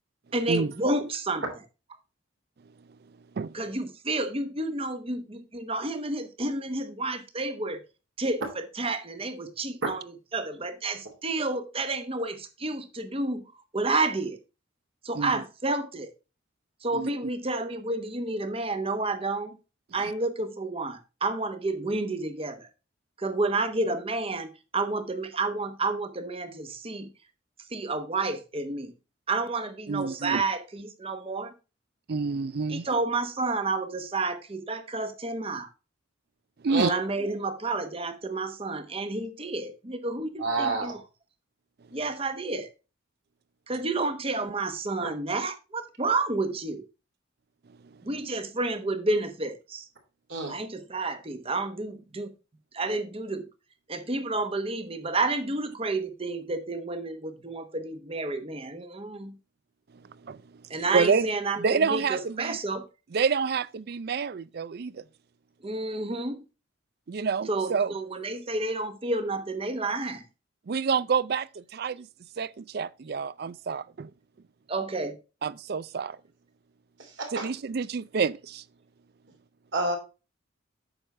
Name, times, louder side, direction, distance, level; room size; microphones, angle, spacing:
voice 1, 0.3-1.4 3.5-7.8 8.2-8.4 8.8-10.0 10.3-14.4 15.0-16.1 16.8-19.6 19.9-22.7 23.2-27.1 27.7-28.9 29.3-31.5 32.7-35.7 36.8-41.0 41.9-42.7 43.7-46.9 48.0-49.9 50.5-52.3 52.7-53.5 53.9-59.4 60.7-62.9 65.6-66.4 67.5-70.3 74.7-75.2, right 2 dB, 30° right, 1.0 m, -30 dB
voice 2, 29.9-30.4 32.1-32.9 36.6-36.9 47.8-47.9 60.2-60.6 60.9-61.3 61.6-62.6 63.1-65.0 67.1-67.9 70.7-72.1 72.4-74.1 75.4-76.2 77.4-78.6, right 5 dB, 55° right, 0.4 m, -28 dB
voice 3, 40.4-41.0 45.0-45.1 50.3-50.6 77.0-77.5 79.7-80.0, right 2 dB, 70° right, 3.1 m, -29 dB
8.8 x 6.2 x 3.3 m
head